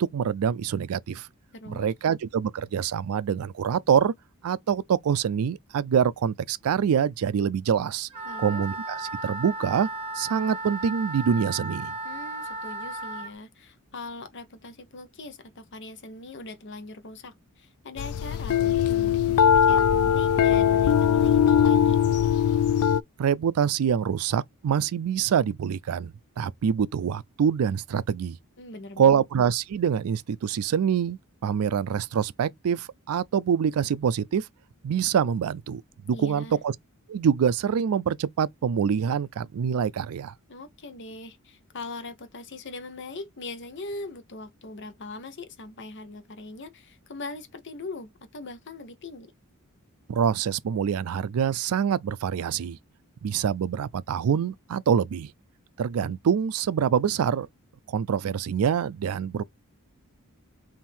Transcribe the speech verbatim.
untuk meredam isu negatif. Terus? Mereka juga bekerja sama dengan kurator atau tokoh seni agar konteks karya jadi lebih jelas. Ah, Komunikasi terbuka sangat penting di dunia seni. hmm, setuju sih ya. Kalau reputasi pelukis atau karya seni udah terlanjur rusak, ada cara untuk membangun kepercayaan publik dan menaikkan nilai itu lagi. Reputasi yang rusak masih bisa dipulihkan, tapi butuh waktu dan strategi. Hmm, bener banget. Kolaborasi dengan institusi seni, pameran retrospektif, atau publikasi positif bisa membantu. Dukungan Iya. tokoh seni juga sering mempercepat pemulihan kar- nilai karya. Oke deh, kalau reputasi sudah membaik, biasanya butuh waktu berapa lama sih sampai harga karyanya kembali seperti dulu atau bahkan lebih tinggi? Proses pemulihan harga sangat bervariasi, bisa beberapa tahun atau lebih, tergantung seberapa besar kontroversinya dan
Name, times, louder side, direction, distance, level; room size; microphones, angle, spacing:
voice 1, 0.0-1.3 1.7-4.1 4.4-8.1 8.4-9.9 10.1-11.9 23.2-28.4 29.0-34.5 34.8-36.7 37.1-40.3 50.1-52.8 53.2-55.3 55.8-57.5 57.9-59.4, right 7 dB, 75° right, 0.4 m, -25 dB
voice 2, 1.5-1.9 8.2-8.6 12.0-22.0 28.6-29.2 36.1-36.6 40.5-49.3, left 2 dB, 55° left, 0.8 m, -41 dB
Wind instrument woodwind instrument, 8.1-13.3, right 2 dB, 25° right, 1.4 m, -35 dB
sound 1, 18.0-23.0, left 8 dB, 75° left, 0.3 m, -20 dB
3.7 x 2.6 x 4.2 m
head